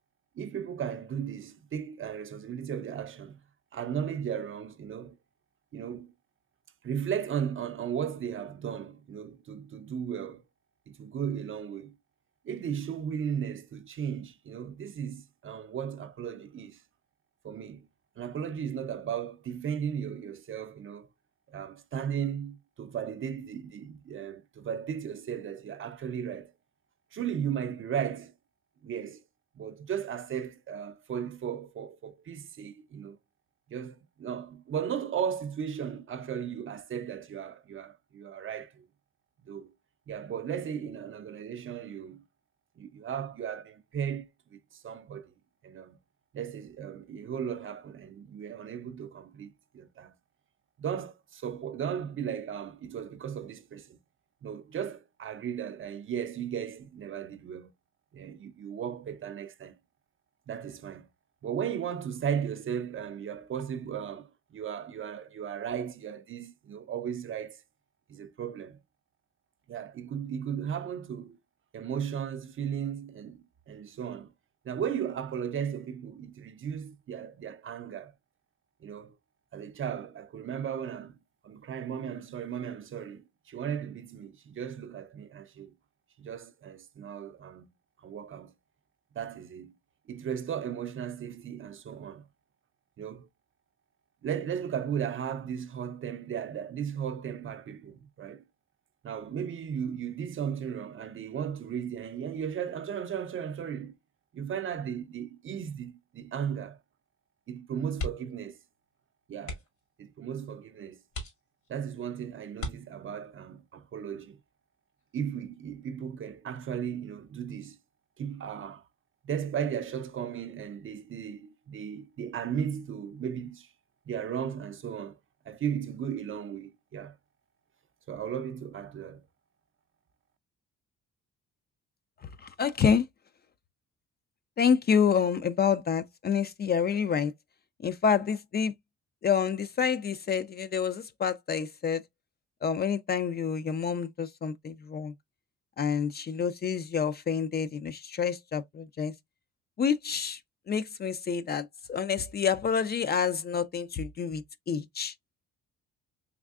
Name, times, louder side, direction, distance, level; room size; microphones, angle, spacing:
voice 1, 0.4-3.4 3.7-5.2 5.7-6.1 6.8-10.4 10.9-12.0 12.4-16.8 17.4-17.9 18.2-21.1 21.5-26.5 27.1-28.3 28.8-29.2 29.6-33.2 33.7-38.9 39.4-39.7 40.1-42.2 42.8-45.3 45.6-46.0 46.3-50.1 50.8-54.0 54.4-57.7 58.1-59.8 60.5-61.1 61.4-67.6 68.1-68.8 69.7-71.4 71.7-74.3 74.6-78.1 78.8-79.1 79.5-81.2 81.4-85.7 86.2-87.7 88.0-88.5 89.2-89.7 90.1-92.3 93.0-93.3 94.2-98.4 99.0-103.9 104.3-106.8 107.5-108.6 109.3-109.6 110.0-111.0 111.7-114.4 115.1-117.8 118.2-118.8 119.2-123.7 124.1-125.2 125.5-127.2 128.1-129.2, right 8 dB, 45° right, 0.5 m, -36 dB
sound 1, 107.9-108.5 108.7-108.9 109.4-109.9 110.5-110.6 111.1-111.8 112.5-113.3 114.9-115.2 115.6-115.7, left 1 dB, 75° left, 2.1 m, -38 dB
voice 2, 132.4-133.1 134.6-137.3 137.8-138.7 139.2-142.0 142.6-145.1 145.8-149.1 149.8-150.4 150.7-155.1, left 7 dB, 35° left, 0.4 m, -28 dB
3.6 x 3.2 x 2.3 m
cardioid pair, 90°, 30 cm